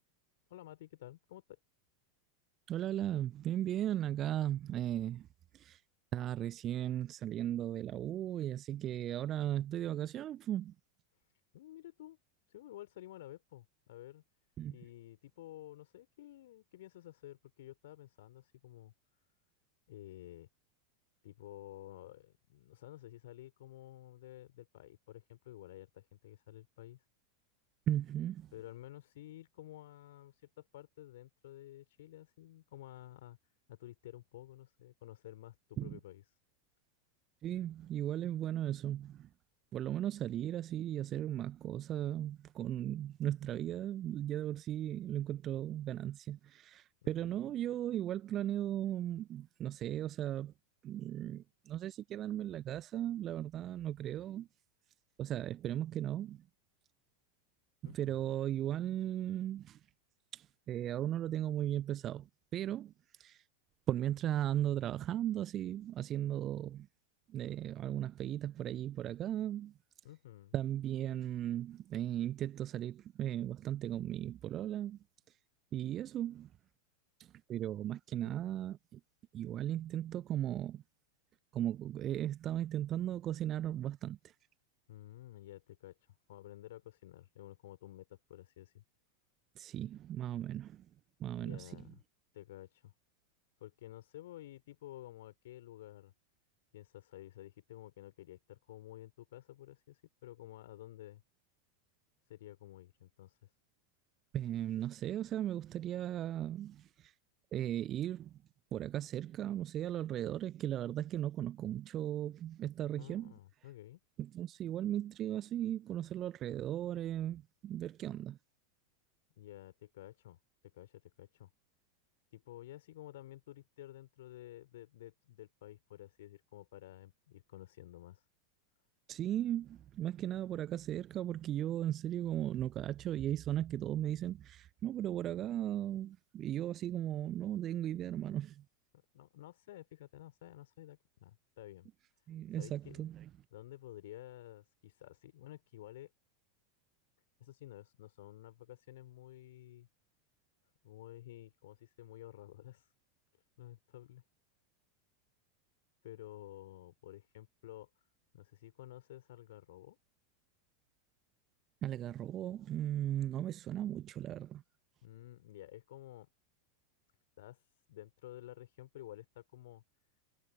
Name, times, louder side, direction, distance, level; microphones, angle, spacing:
voice 1, 0.5-1.6 11.5-12.2 12.5-14.2 14.7-18.9 19.9-20.5 21.2-27.0 28.5-33.4 33.7-36.4 47.0-47.4 57.8-58.3 70.0-70.6 84.9-88.8 91.4-92.0 92.3-92.9 93.6-96.1 96.7-101.2 102.3-103.5 112.9-114.0 119.4-120.4 120.6-121.5 122.3-128.3 139.1-141.9 142.5-143.0 143.5-146.1 147.4-149.9 150.8-152.9 153.6-154.2 156.0-157.9 158.3-160.0 165.0-166.3 167.4-169.8, left 14 dB, 55° left, 4.1 m, -52 dB
voice 2, 2.7-5.3 5.5-5.8 6.1-10.7 14.6-14.8 27.9-28.5 35.8-36.0 37.4-39.3 39.7-50.5 50.8-54.5 55.2-56.4 57.8-59.8 60.3-62.3 62.5-62.9 63.2-63.4 63.9-66.9 67.3-69.7 70.5-75.0 75.7-76.5 77.2-79.0 79.3-80.8 81.5-84.2 89.6-90.8 91.2-91.8 104.3-107.1 107.5-108.3 108.7-113.3 114.2-118.4 129.1-138.6 142.3-143.2 161.8-164.6, right 12 dB, 30° right, 0.8 m, -37 dB
figure-of-eight pair, 90°, 0 cm